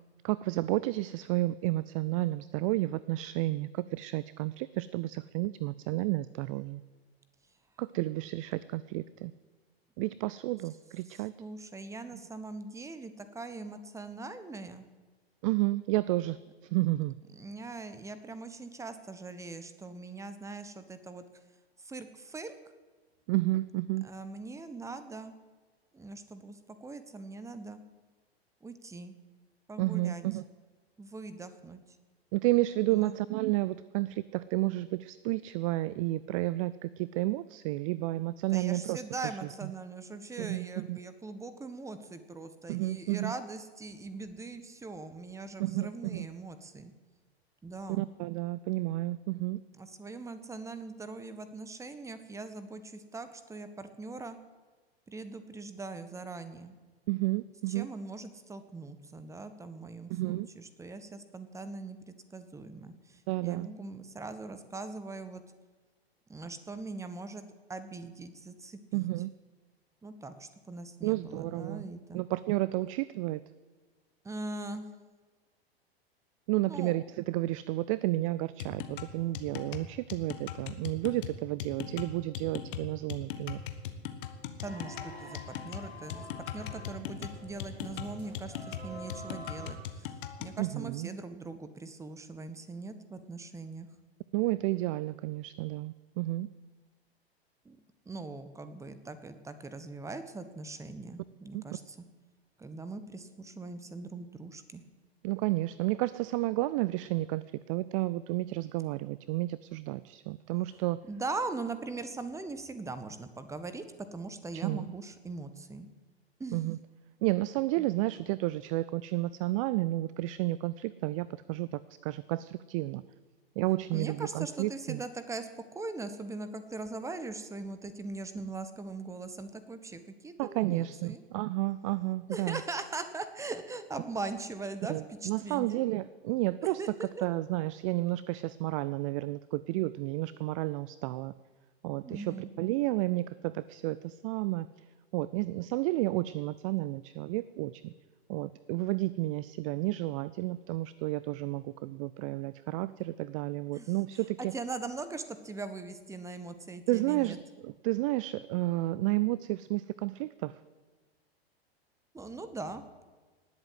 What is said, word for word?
Как вы заботитесь о своем эмоциональном здоровье в отношениях? Как вы решаете конфликты, чтобы сохранить эмоциональное здоровье? Как ты любишь решать конфликты? Бить посуду? Кричать? Слушай, я на самом деле такая эмоциональная. Мгм. Я тоже. Меня, я прям очень часто жалею, что у меня, знаешь, вот это вот фырк-фырк, Мгм, мгм. а мне надо, м, чтобы успокоиться, мне надо уйти, Мгм, мгм. погулять, выдохнуть. Ну, ты имеешь в виду Да. эмоциональное, вот в конфликтах ты можешь быть вспыльчивая и проявлять какие-то эмоции, либо Да я эмоциональная ж просто по всегда жизни? эмоциональная, ж вообще Мгм, я, мгм, я клубок эмоций просто, мгм, и, и мгм, радости, и беды, и все. У меня же мгм, мгм. взрывные эмоции. Да. Ну да, да, понимаю. Мгм, О своем эмоциональном здоровье в отношениях я забочусь так, что я партнера предупреждаю заранее, мгм, с мгм, чем он может столкнуться, да, там в моем мгм. случае, что я вся спонтанно непредсказуемая. Я Да-да. ему гум- сразу рассказываю, вот, м, что меня может обидеть, Мгм. зацепить. Ну так, чтобы у нас не Ну, было, да, здорово. и Но там. партнер это учитывает? А, Ну, например, ну, если ты говоришь, что вот это меня огорчает, вот это не делай, он учитывает это, не будет этого делать или будет делать тебе назло, например? да ну что это за партнер? Это партнер, который будет делать назло, мне кажется, с ним нечего делать. Мне кажется, мы Мгм. все друг к другу прислушиваемся, нет, в отношениях? Ну, это идеально, конечно, да. Мгм. Ну, как бы так, и- так и развиваются отношения, мне Мгм. кажется, когда мы прислушиваемся друг к дружке. Ну, конечно. Мне кажется, самое главное в решении конфликтов — это вот уметь разговаривать и уметь обсуждать все. Потому что Да, но, например, со мной не всегда можно поговорить, потому что я почему? могу ж эмоции. Мгм. Не, на самом деле, знаешь, вот я тоже человек очень эмоциональный, но вот к решению конфликтов я подхожу, так скажем, конструктивно. Я очень не Мне люблю кажется, что ты конфликты. всегда такая спокойная, особенно как ты разговариваешь своим вот этим нежным ласковым голосом. Так вообще, какие Да, там конечно. эмоции? Ага, ага, да. Обманчивое, да, Нет, на самом впечатление? деле, нет, просто как-то, знаешь, я немножко сейчас морально, наверное, такой период, у меня немножко морально устала. Вот, еще Мгм. приболела, и мне как-то так все это самое. Вот, не з- на самом деле я очень эмоциональный человек, очень. Вот, выводить меня из себя нежелательно, потому что я тоже могу как бы проявлять характер и так далее. Вот, но А все-таки, тебе надо много, чтобы тебя вывести на эмоции эти ты или знаешь, нет? ты знаешь, э, на эмоции в смысле конфликтов. Ну, ну да.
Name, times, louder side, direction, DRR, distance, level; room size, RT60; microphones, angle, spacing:
voice 1, 0.2-6.8 7.8-9.3 10.0-11.3 15.4-16.4 16.7-17.2 23.3-24.1 29.8-30.4 32.3-39.0 40.4-41.0 42.7-43.3 45.6-46.3 47.9-49.6 57.1-57.9 60.1-60.5 63.3-63.7 68.9-69.3 71.0-71.8 72.1-73.4 76.5-83.6 90.6-91.1 94.3-96.5 101.5-101.6 105.2-111.0 114.6-114.9 116.5-116.8 117.2-123.0 123.6-125.0 130.4-132.6 134.9-136.8 137.2-141.3 141.8-144.7 145.1-147.9 148.3-154.5 156.9-160.6, right 18 dB, 35° right, 18 dB, 0.4 m, -31 dB
voice 2, 11.1-14.8 17.4-21.2 21.8-22.5 24.0-25.3 25.9-27.8 28.6-29.2 29.7-30.2 31.0-31.8 32.9-33.2 38.5-46.9 47.6-48.0 49.8-54.4 55.1-56.8 57.7-65.4 66.3-67.4 67.7-69.1 70.0-72.2 74.2-74.9 76.7-76.9 84.6-93.9 97.6-102.0 102.6-104.8 111.0-115.9 116.4-116.7 117.8-117.9 123.9-131.2 132.3-135.9 136.6-136.9 142.0-142.5 153.7-153.9 154.4-157.4 162.1-162.8, right 3 dB, 10° right, 11 dB, 1.2 m, -41 dB
sound 1, 78.6-90.6, left 9 dB, 55° left, 1.3 m, -40 dB
scary clown music, 84.6-89.8, equal, 80° right, 3.7 m, -47 dB
19.0 x 8.1 x 8.0 m, 1.4 s
figure-of-eight pair, 95°, 31 cm